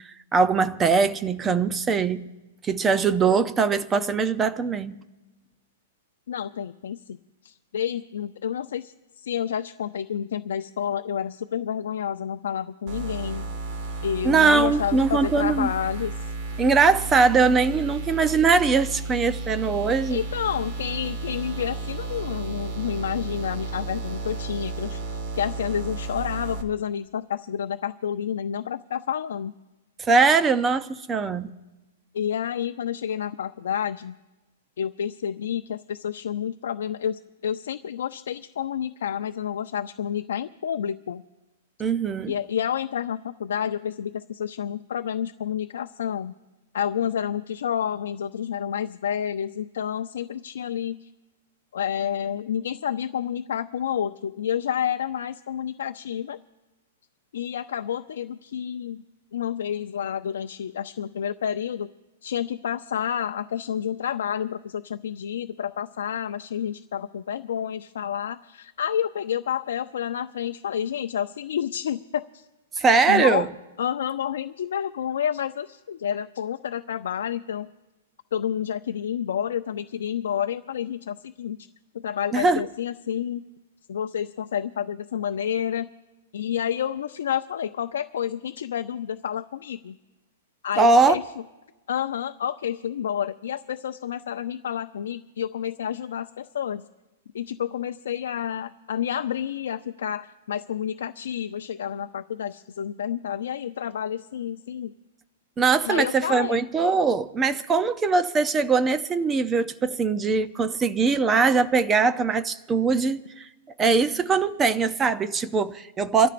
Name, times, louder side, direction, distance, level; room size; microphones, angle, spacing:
voice 1, 0.0-2.2 2.6-5.0 14.2-15.7 16.6-20.2 30.0-31.5 41.8-42.3 72.8-73.5 82.3-82.7 90.8-91.2 105.6-113.5 113.8-116.3, right 4 dB, 15° right, 0.5 m, -21 dB
voice 2, 6.3-7.2 7.4-13.5 14.0-16.1 20.1-29.5 32.1-34.1 34.8-41.2 42.3-46.3 46.7-51.1 51.7-56.4 57.3-59.0 59.3-61.9 62.2-72.4 73.1-73.5 73.8-77.7 78.3-81.6 81.9-83.4 83.9-85.9 86.3-90.0 90.6-91.2 91.9-96.8 97.3-104.9 105.8-106.6, left 9 dB, 80° left, 0.5 m, -29 dB
sound 1, 12.9-26.6, right 3 dB, 40° right, 1.7 m, -33 dB
29.0 x 13.0 x 2.6 m
hypercardioid pair, 160°, 0 cm